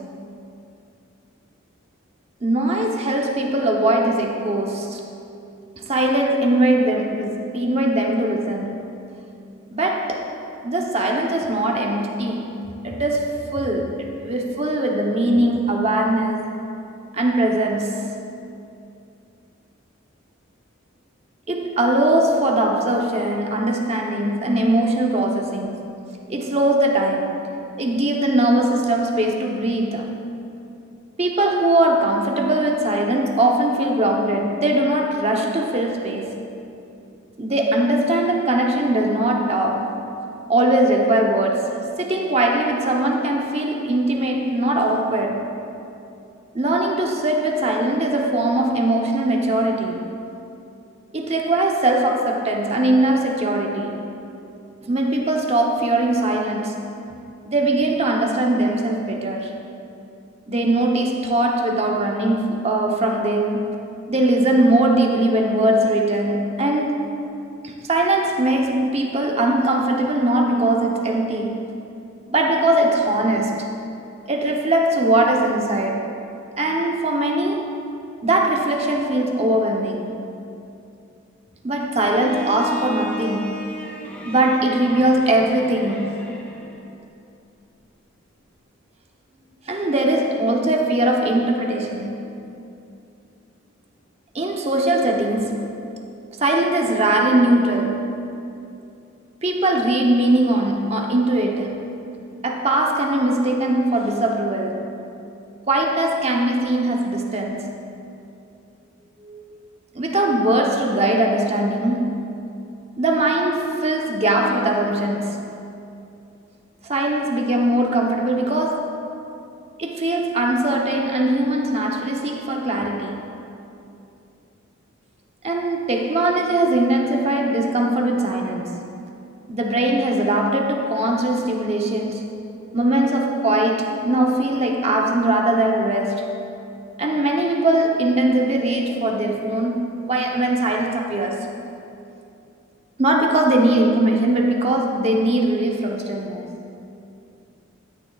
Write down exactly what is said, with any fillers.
Noise helps people avoid these echoes. Silence invite them, invite them to listen. But the silence is not empty. It is full. It is full with the meaning, awareness, and presence. It allows for the observation, understanding, and emotional processing. It slows the time. It gives the nervous system space to breathe. People who are comfortable with silence often feel grounded. They do not rush to fill space. They understand that connection does not uh, always require words. Sitting quietly with someone can feel intimate, not awkward. Learning to sit with silence is a form of emotional maturity. It requires self acceptance and inner security. When people stop fearing silence, they begin to understand themselves better. They notice thoughts without running uh, from them. They listen more deeply when words return. And silence makes people uncomfortable not because it's empty, but because it's honest. It reflects what is inside. And for many, that reflection feels overwhelming. But silence asks for nothing, but it reveals everything. And there is also a fear of interpretation. In social settings, silence is rarely neutral. People read meaning on, on into it. A pause can be mistaken for disapproval. Quietness can be seen as distance. Without words to guide understanding, the mind fills gaps with assumptions. Silence became more comfortable because it feels uncertain and humans naturally seek for clarity. And technology has intensified discomfort with silence. The brain has adapted to constant stimulations. Moments of quiet now feel like absence rather than rest. And many people intensively reach for their phone while- when silence appears. Not because they need information, but because they need relief from stillness.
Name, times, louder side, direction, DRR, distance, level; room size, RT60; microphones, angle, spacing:
voice 1, 2.4-5.0 5.8-8.8 9.7-10.3 10.6-16.4 17.1-18.1 21.5-25.8 26.3-27.3 27.8-30.1 31.2-36.4 37.4-39.9 40.5-45.5 46.5-50.1 51.1-54.1 54.8-56.9 57.4-59.5 60.5-63.7 64.1-67.1 67.6-71.6 72.3-73.7 74.3-76.1 76.6-77.8 78.2-80.2 81.6-83.7 84.2-86.3 89.7-92.3 94.3-95.7 96.4-98.2 99.4-101.8 102.4-105.0 105.7-107.7 109.2-109.4 109.9-112.4 113.0-115.4 116.8-119.0 119.8-123.3 125.4-128.8 129.5-132.4 132.7-136.3 137.0-141.5 143.0-146.5, right 1 dB, 30° right, 1 dB, 0.9 m, -20 dB
Bowed string instrument, 82.0-86.9, left 1 dB, 5° left, 0.8 m, -35 dB
13.5 x 9.9 x 2.4 m, 2.6 s
head